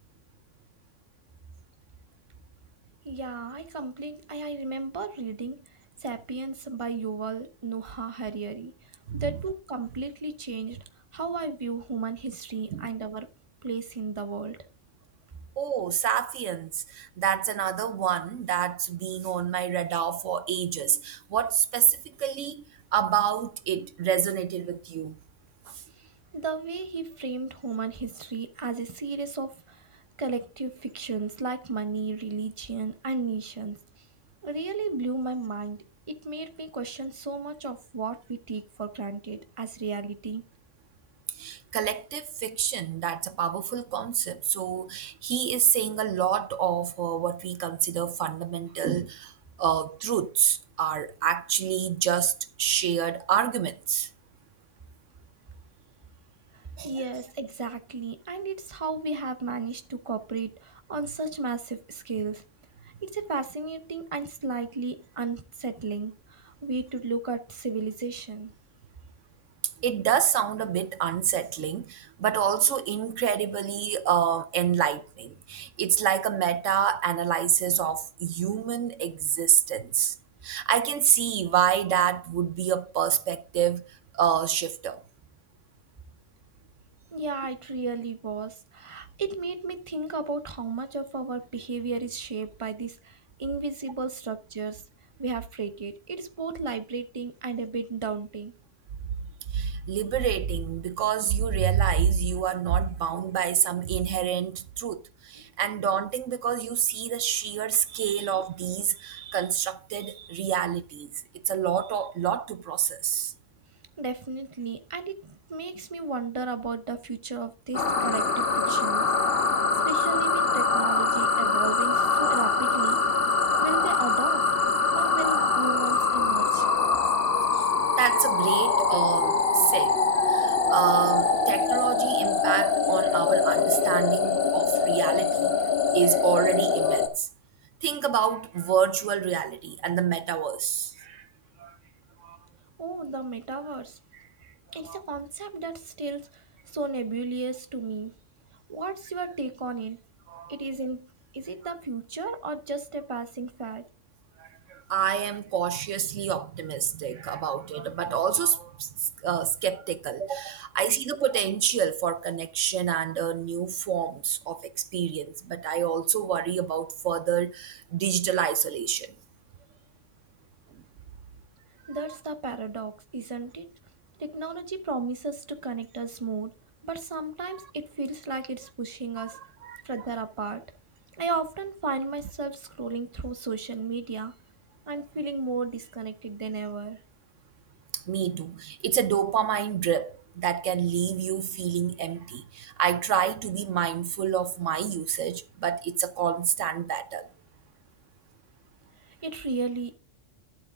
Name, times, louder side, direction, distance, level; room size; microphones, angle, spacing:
voice 1, 3.0-5.6 6.0-8.7 9.1-10.8 11.1-13.3 13.6-14.6 26.0-33.8 34.4-40.4 56.8-62.4 62.8-68.5 87.1-94.8 95.2-98.6 105.3-105.5 108.0-108.1 114.0-119.1 119.9-123.0 123.6-124.5 124.9-126.7 142.8-144.0 144.7-148.1 148.7-150.0 150.5-151.1 151.3-153.8 171.9-173.7 174.2-176.5 176.8-179.4 179.8-180.6 181.2-184.3 184.9-187.0 199.2-199.9, right 4 dB, 25° right, 1.0 m, -33 dB
voice 2, 15.6-22.6 22.9-25.2 25.7-25.8 41.4-49.3 49.6-54.1 56.8-57.0 69.8-80.1 80.4-85.0 99.5-111.1 111.5-113.3 127.5-127.7 128.0-135.7 135.9-137.3 137.8-141.3 141.6-141.8 142.2-142.4 144.9-145.0 150.3-150.5 154.4-169.1 170.7-170.8 171.9-172.0 179.2-179.3 179.6-179.8 187.9-197.3, right 9 dB, 85° right, 1.1 m, -27 dB
sound 1, 117.7-137.1, left 4 dB, 50° left, 1.4 m, -23 dB
12.0 x 8.0 x 3.6 m
omnidirectional pair, 1.3 m